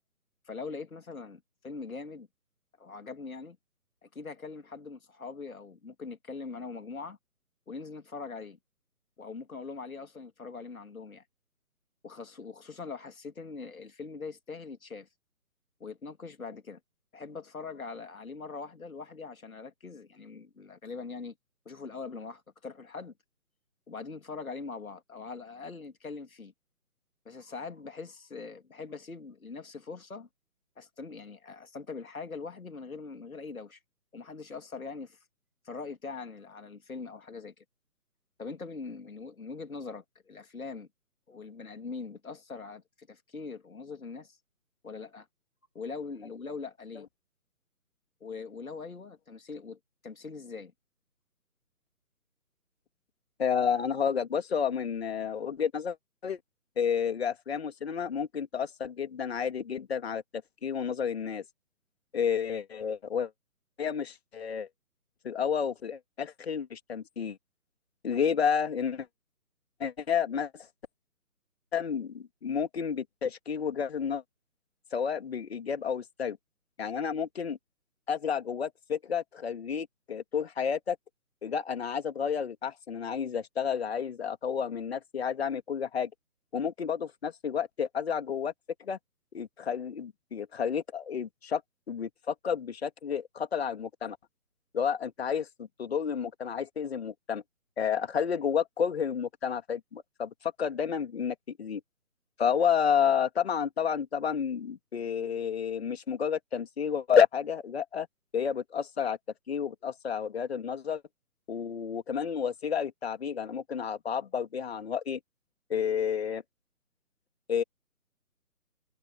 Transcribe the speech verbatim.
فلو لقيت مثلا فيلم جامد او عجبني يعني، اكيد هكلم حد من صحابي او ممكن نتكلم انا ومجموعه وننزل نتفرج عليه، او ممكن اقول لهم عليه اصلا يتفرجوا عليه من عندهم يعني. وخص- وخصوصا لو حسيت ان الفيلم ده يستاهل يتشاف ويتناقش بعد كده. بحب اتفرج على عليه مره واحده لوحدي عشان اركز يعني، غالبا يعني بشوفه الاول قبل ما اقترحه لحد، وبعدين نتفرج عليه مع بعض او على الاقل نتكلم فيه. بس ساعات بحس بحب اسيب لنفسي فرصه استمتع يعني استمتع بالحاجه لوحدي من غير من غير اي دوشه، ومحدش ياثر يعني في في الراي بتاعي عن عن الفيلم او حاجه زي كده. طب انت من من و- من وجهه نظرك الافلام والبني ادمين بتاثر على في تفكير ونظره الناس ولا لا؟ ولو ولو لا ليه؟ و- ولو ايوه التمثيل والتمثيل ازاي؟ آه، أنا هقول لك. بص، هو من آه، وجهة نظري، آه، الأفلام والسينما ممكن تأثر جدا عادي جدا على التفكير ونظر الناس. آه، وهي مش آه، في الأول وفي الآخر مش تمثيل. ليه بقى؟ إن هي مثلا ممكن بالتشكيل وجهات النظر، سواء بالإيجاب أو السلب. يعني أنا ممكن أزرع جواك فكرة تخليك طول حياتك، لا أنا عايز أتغير للأحسن، أنا عايز أشتغل، عايز أطور من نفسي، عايز أعمل كل حاجة. وممكن برضه في نفس الوقت أزرع جواك فكرة تخلي تخليك شك بتفكر بشكل خطر على المجتمع، اللي هو أنت عايز تضر المجتمع، عايز تأذي المجتمع. آه، أخلي جواك كره للمجتمع، ف- فبتفكر دايما إنك تأذيه. فهو طبعا طبعا طبعا ب- مش مجرد تمثيل ولا حاجة، لا، هي بتأثر على التفكير وبتأثر على وجهات النظر، وكمان وسيلة للتعبير. أنا ممكن أع- بعبر بيها عن رأيي. إيه، إيه،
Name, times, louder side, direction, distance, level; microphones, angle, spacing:
voice 1, 0.5-2.3 2.8-3.6 4.0-7.2 7.7-8.6 9.2-11.2 12.0-15.1 15.8-16.8 17.1-21.3 21.6-23.1 23.9-26.5 27.2-30.3 30.8-33.8 34.1-35.2 35.6-37.6 38.4-40.9 41.3-44.4 44.8-45.3 45.7-47.1 48.2-50.7, left 4 dB, 65° left, 3.3 m, -42 dB
voice 2, 53.4-56.0 56.2-56.4 56.8-60.2 60.6-61.4 62.1-63.3 63.8-64.7 65.2-67.4 68.0-69.1 69.8-70.7 71.7-74.2 74.9-76.4 76.8-77.6 78.1-81.0 81.4-86.1 86.5-88.5 88.8-89.0 89.3-91.6 91.9-94.2 94.7-97.4 97.8-101.8 102.4-108.1 108.3-109.2 109.5-111.0 111.5-115.2 115.7-116.4 117.5-117.6, left 7 dB, 45° left, 3.1 m, -30 dB
figure-of-eight pair, 150°, 45 cm